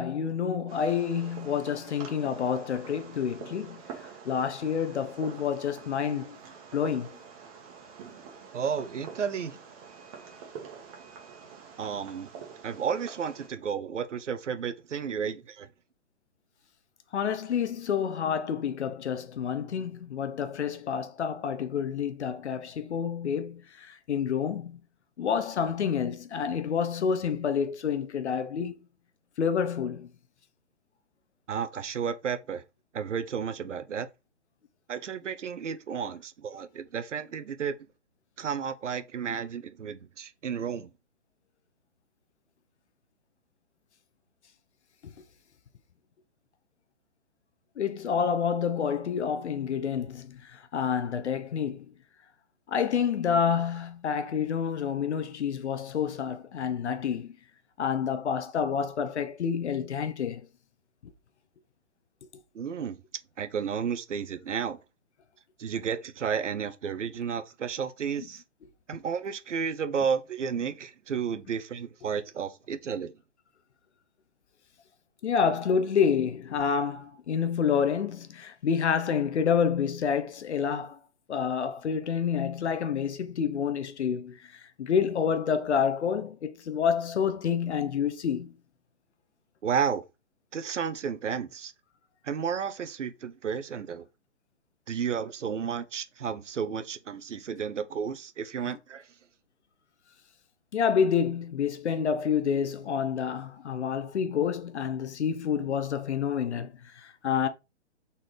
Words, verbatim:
You know, I was just thinking about the trip to Italy. Last year, the food was just mind blowing. Oh, Italy. Um, I've always wanted to go. What was your favorite thing you ate there? Honestly, it's so hard to pick up just one thing, but the fresh pasta, particularly the capsicum pepe in Rome, was something else, and it was so simple, it's so incredibly flavorful. Ah, cashew e pepper. I've heard so much about that. I tried baking it once, but it definitely didn't come out like imagined it would in Rome. It's all about the quality of ingredients and the technique. I think the Pecorino Romano cheese was so sharp and nutty, and the pasta was perfectly al dente. Mm, I can almost taste it now. Did you get to try any of the regional specialties? I'm always curious about the unique to different parts of Italy. Yeah, absolutely. Um, in Florence, we have some incredible besides Ella uh, Fiorentina. It's like a massive T-bone stew grilled over the charcoal. It was so thick and juicy. Wow, that sounds intense. I'm more of a seafood person though. Do you have so much have so much um seafood on the coast if you went there? Yeah, we did. We spent a few days on the Amalfi coast, and the seafood was the phenomenal.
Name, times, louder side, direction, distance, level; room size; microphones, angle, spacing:
voice 1, 0.0-3.8 4.2-6.4 6.7-7.1 17.1-24.8 25.2-28.7 29.4-30.1 47.8-51.9 52.7-57.3 57.8-60.5 75.2-81.0 81.3-88.5 100.7-107.5, left 7 dB, 70° left, 0.8 m, -28 dB
Fireworks, 0.7-13.5, right 6 dB, 30° right, 1.2 m, -46 dB
voice 2, 8.5-9.6 11.8-12.3 12.6-15.7 31.5-32.6 32.9-34.1 34.9-37.8 38.4-40.9 62.5-63.0 63.4-64.8 65.6-68.4 68.9-73.1 89.6-90.0 90.5-91.7 92.2-94.0 94.9-99.0, right 7 dB, 85° right, 0.8 m, -32 dB
4.1 x 4.1 x 3.2 m
hypercardioid pair, 150°, 36 cm